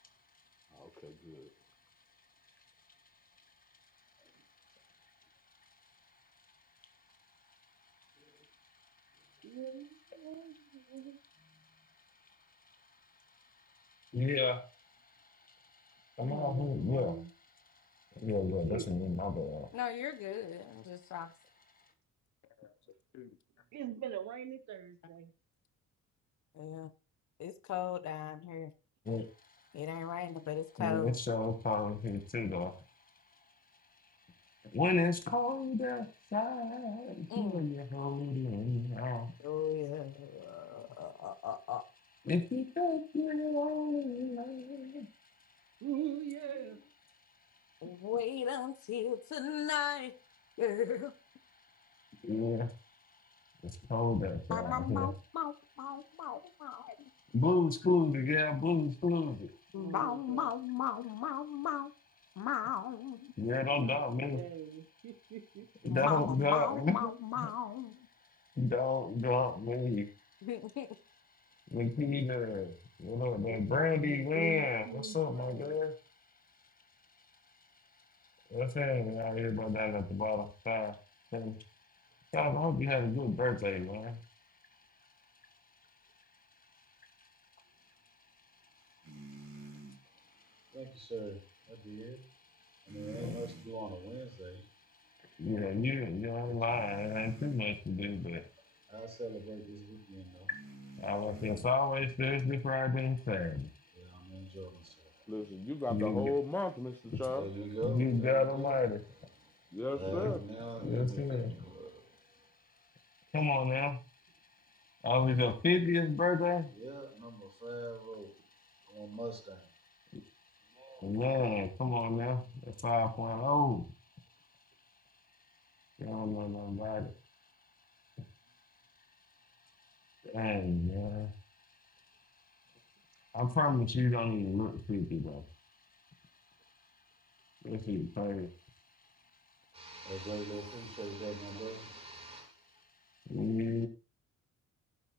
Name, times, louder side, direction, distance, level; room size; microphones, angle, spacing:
voice 1, 0.7-1.5 105.3-107.5 109.7-110.4, left 2 dB, 5° left, 0.9 m, -37 dB
voice 2, 9.4-11.2 16.2-17.3 18.4-19.0 23.7-25.3 45.8-46.8 59.7-60.5 63.7-66.2 73.4-75.8 122.2-122.3, right 10 dB, 70° right, 0.9 m, -43 dB
voice 3, 14.1-14.6 16.2-17.1 18.2-19.7 29.1-29.2 30.8-32.7 34.7-36.1 36.3-39.3 42.3-45.1 52.2-52.7 53.6-55.1 57.3-59.5 63.4-64.4 65.8-67.1 67.4-67.5 68.6-70.1 71.7-72.7 73.0-75.9 78.5-80.9 81.3-81.6 82.3-84.2 93.2-93.4 95.4-98.4 101.0-103.7 105.9-106.3 107.8-109.0 110.0-110.3 110.8-111.5 113.3-114.0 115.0-116.7 121.0-122.4 122.8-123.8 126.0-127.1 130.2-131.3 133.3-135.4 137.6-138.5 143.3-143.9, left 4 dB, 30° left, 1.2 m, -32 dB
voice 4, 19.7-21.3 22.6-22.7 23.1-23.3 26.5-26.9 27.4-28.7 29.7-31.2 37.3-37.6 39.4-41.8 47.8-50.1 50.6-51.1 54.5-57.1 59.7-61.9 62.4-63.3 65.9-68.1 70.4-70.9, left 10 dB, 70° left, 0.8 m, -37 dB
sound 1, 89.0-90.0 92.9-93.7 94.1-94.4 96.7-97.6 100.5-101.8 104.9-105.0, right 2 dB, 45° right, 3.3 m, -49 dB
voice 5, 90.7-91.4 91.7-92.2 92.9-94.6 95.3-95.9 96.5-96.9 98.9-100.5 103.9-105.1 107.3-108.8 109.9-112.2 116.7-118.3 118.9-119.7 120.7-121.0 139.7-142.8, right 2 dB, 20° right, 4.1 m, -44 dB
12.0 x 11.0 x 2.9 m
cardioid pair, 90°, 30 cm